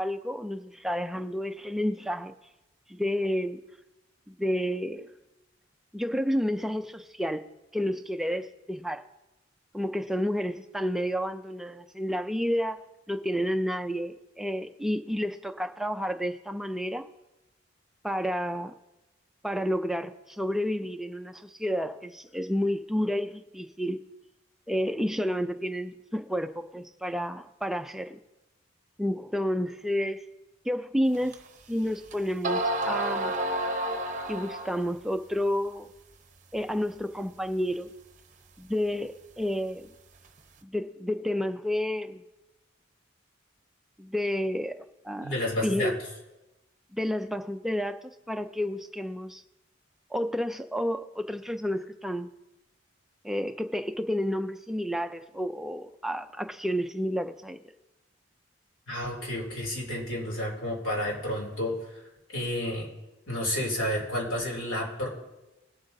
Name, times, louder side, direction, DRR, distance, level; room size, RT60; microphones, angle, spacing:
voice 1, 0.0-2.3 2.9-3.6 4.3-5.1 5.9-7.4 7.7-9.1 9.7-12.8 13.1-17.1 18.0-18.7 19.4-24.0 24.7-28.2 29.0-30.2 30.7-31.3 31.7-33.3 34.3-35.9 36.5-37.9 38.6-39.9 40.6-42.2 44.0-44.8 45.0-45.4 45.6-46.0 46.9-49.4 50.1-52.3 53.2-57.6, equal, ahead, 7 dB, 0.3 m, -30 dB
sound 1, 31.3-31.4 32.1-32.2 32.4-34.9, right 1 dB, 40° right, 0.7 m, -30 dB
voice 2, 45.2-46.0 58.9-62.0 62.3-62.9 63.3-65.1, left 1 dB, 90° left, -1 dB, 2.9 m, -31 dB
21.0 x 7.7 x 2.6 m, 1.0 s
head